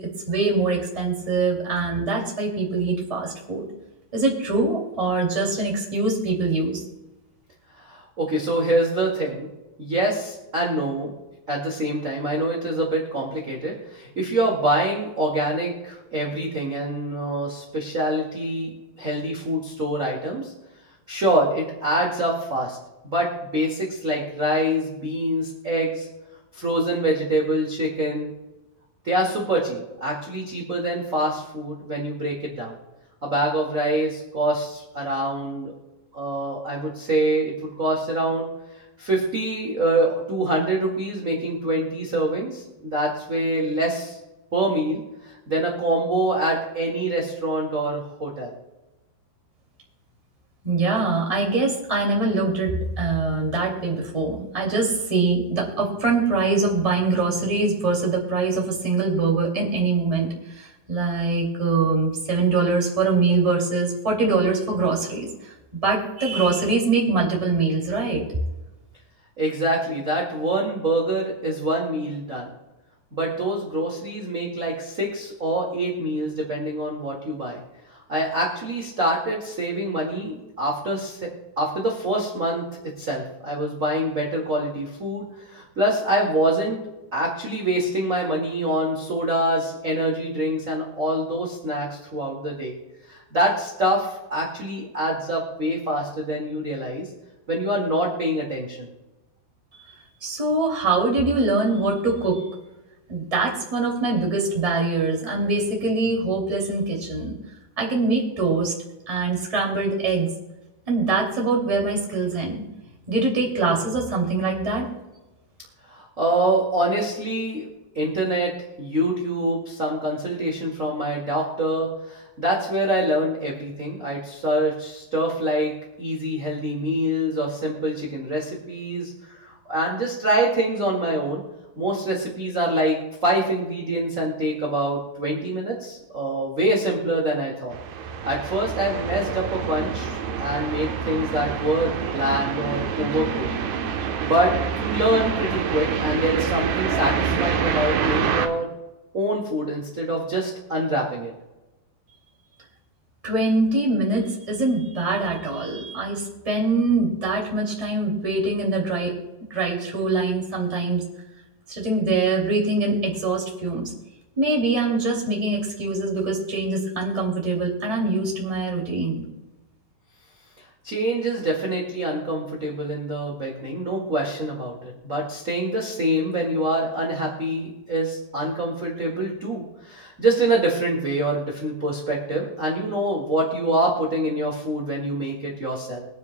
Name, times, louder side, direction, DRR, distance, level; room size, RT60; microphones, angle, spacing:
voice 1, 0.3-3.7 4.1-6.8 50.6-65.5 65.8-68.2 99.9-100.0 100.2-102.5 103.1-107.4 107.8-108.7 109.0-110.3 110.9-112.6 113.1-114.9 153.2-159.1 159.5-161.0 161.7-163.9 164.3-169.2, right 3 dB, 15° right, -2 dB, 1.6 m, -23 dB
voice 2, 7.7-9.5 9.8-11.1 11.5-20.5 21.1-22.8 23.0-26.1 26.5-28.3 29.0-32.8 33.2-35.7 36.1-38.5 39.0-44.2 44.5-48.5 69.4-72.5 73.1-77.6 77.9-81.2 81.6-86.8 87.1-92.7 93.1-97.1 97.5-98.9 115.9-117.7 117.9-118.5 118.8-125.7 126.0-131.4 131.7-133.0 133.2-137.7 138.2-143.5 144.1-148.7 149.1-151.3 170.6-186.0, right 1 dB, 35° right, -2 dB, 1.3 m, -25 dB
sound 1, 137.7-148.5, right 7 dB, 85° right, 3.0 m, -27 dB
24.0 x 9.5 x 2.2 m, 1.1 s
omnidirectional pair, 4.6 m